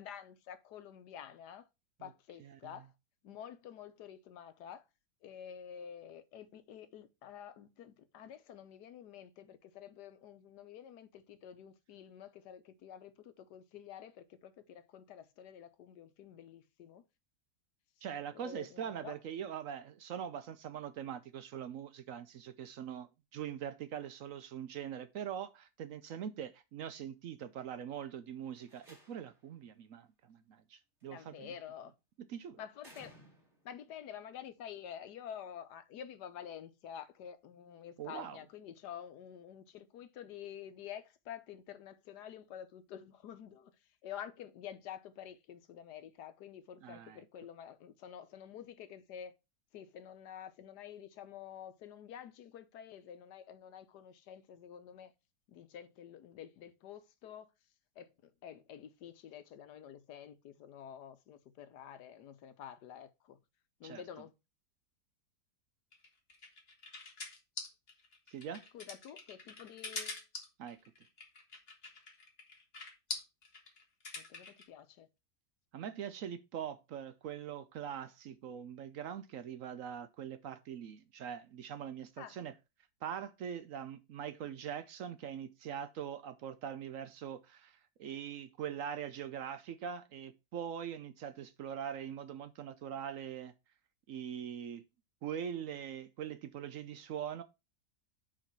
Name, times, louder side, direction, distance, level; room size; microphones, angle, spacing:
voice 1, 0.0-1.7 2.0-2.9 3.2-4.8 5.2-17.1 18.3-19.2 31.1-31.9 32.6-33.2 33.6-43.7 44.0-49.3 49.7-55.1 55.5-57.5 58.0-58.1 58.4-63.4 63.8-64.3 68.7-70.2 74.2-75.1 82.2-82.4, left 9 dB, 90° left, 1.4 m, -49 dB
voice 2, 2.4-2.7 18.0-31.5 32.3-32.6 38.0-38.4 46.8-47.2 63.8-64.0 68.3-68.6 70.6-70.8 75.7-82.5 83.0-93.5 94.1-94.8 95.2-97.4, right 9 dB, 65° right, 0.9 m, -42 dB
Slam, 28.5-29.5 31.0-31.4 32.8-33.8, equal, 45° right, 2.6 m, -59 dB
sound 1, 65.9-74.6, left 3 dB, 40° left, 1.7 m, -45 dB
5.1 x 4.8 x 5.9 m
omnidirectional pair, 1.7 m